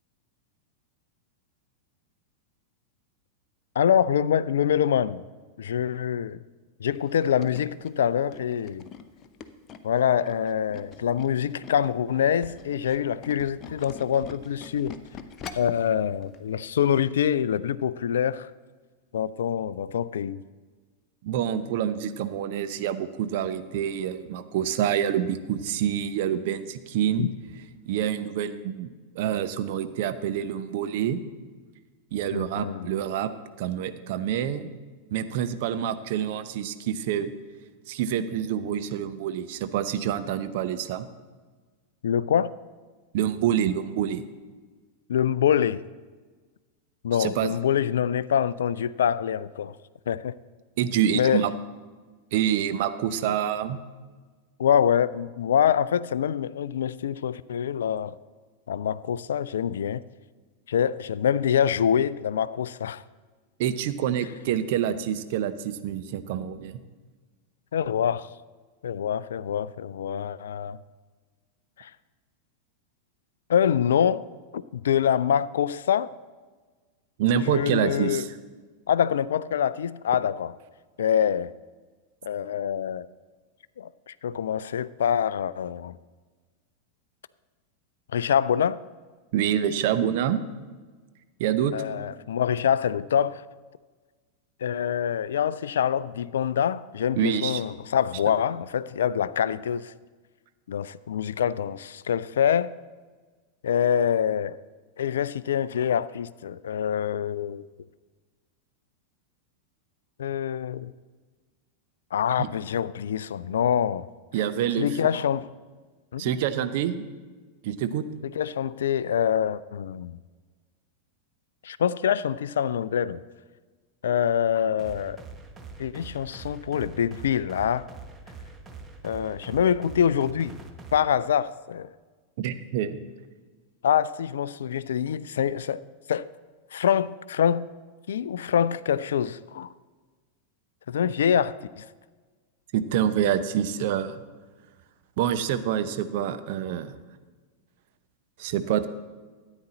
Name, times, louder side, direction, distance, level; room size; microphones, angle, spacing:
voice 1, 3.8-5.2 5.6-6.4 6.8-8.8 9.8-14.9 15.5-18.5 19.1-20.4 27.2-27.3 32.3-32.9 42.0-42.5 45.1-45.8 47.0-49.7 50.1-50.3 51.1-51.5 54.6-58.2 58.7-60.0 60.7-63.0 67.7-68.3 68.8-70.8 71.8-71.9 73.5-74.2 74.5-76.1 77.5-78.3 78.9-80.5 81.0-81.5 82.2-83.1 83.8-86.0 88.1-88.8 91.7-93.4 94.6-99.9 100.7-102.7 103.6-104.6 105.0-107.7 110.2-110.9 112.1-114.1 114.8-115.5 116.1-116.3 118.2-120.2 121.6-123.2 124.0-125.2 125.8-127.9 129.0-130.6 130.9-131.9 133.8-135.8 136.1-136.3 136.7-137.7 138.1-139.7 140.9-141.8, left 8 dB, 65° left, 0.3 m, -25 dB
Tools, 6.9-11.9 12.3-15.8 16.2-16.4 16.7-16.8, left 7 dB, 30° left, 0.7 m, -43 dB
voice 2, 21.2-27.3 27.9-28.9 29.1-31.2 32.1-33.3 33.6-34.7 35.1-37.3 37.9-41.1 43.1-44.2 47.2-47.5 50.8-51.5 52.3-53.8 63.6-66.8 77.2-78.3 89.3-90.4 91.4-91.7 97.2-97.6 112.4-112.5 114.3-114.9 116.2-117.0 117.6-118.1 132.4-133.0 142.7-144.2 145.2-147.0 148.4-148.9, right 10 dB, 50° right, 0.7 m, -27 dB
sound 1, 124.8-131.0, right 4 dB, 20° right, 1.1 m, -44 dB
13.0 x 9.1 x 4.1 m
figure-of-eight pair, 90°, 0 cm